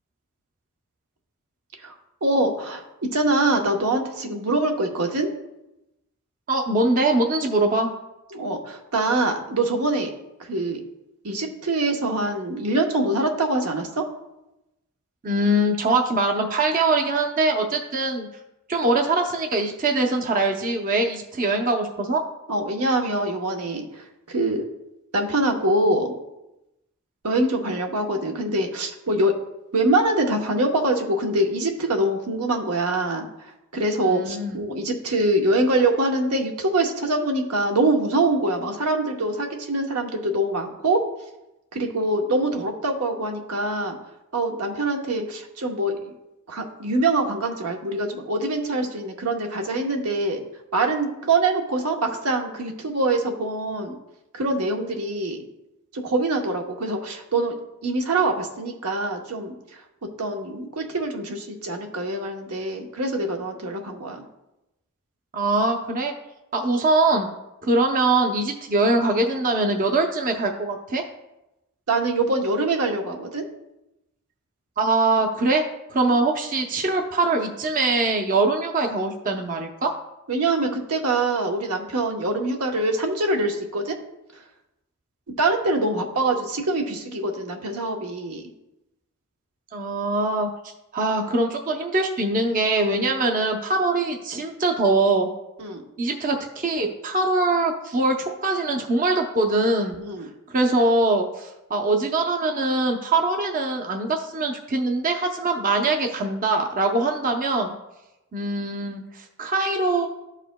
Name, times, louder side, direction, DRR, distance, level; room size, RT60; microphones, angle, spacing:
voice 1, 2.2-2.8 3.1-5.3 8.3-10.1 10.4-10.8 11.2-14.1 22.5-24.7 25.1-26.1 27.2-29.4 29.7-41.0 41.7-44.0 44.3-46.0 46.5-50.4 50.7-54.0 54.3-55.4 55.9-57.5 57.8-59.5 60.2-64.2 71.9-73.5 80.3-84.0 84.3-84.4 85.3-88.4 95.6-95.8 100.0-100.3, right 2 dB, 85° right, 3 dB, 1.0 m, -24 dB
voice 2, 6.5-7.9 15.2-18.3 18.7-22.2 34.1-34.6 65.3-66.1 66.5-67.3 67.6-71.0 74.8-75.6 75.9-79.9 89.7-90.5 90.9-95.3 96.0-100.0 100.5-107.7 108.3-110.1, right 2 dB, 35° right, 2 dB, 0.6 m, -22 dB
13.5 x 4.9 x 2.2 m, 0.93 s
head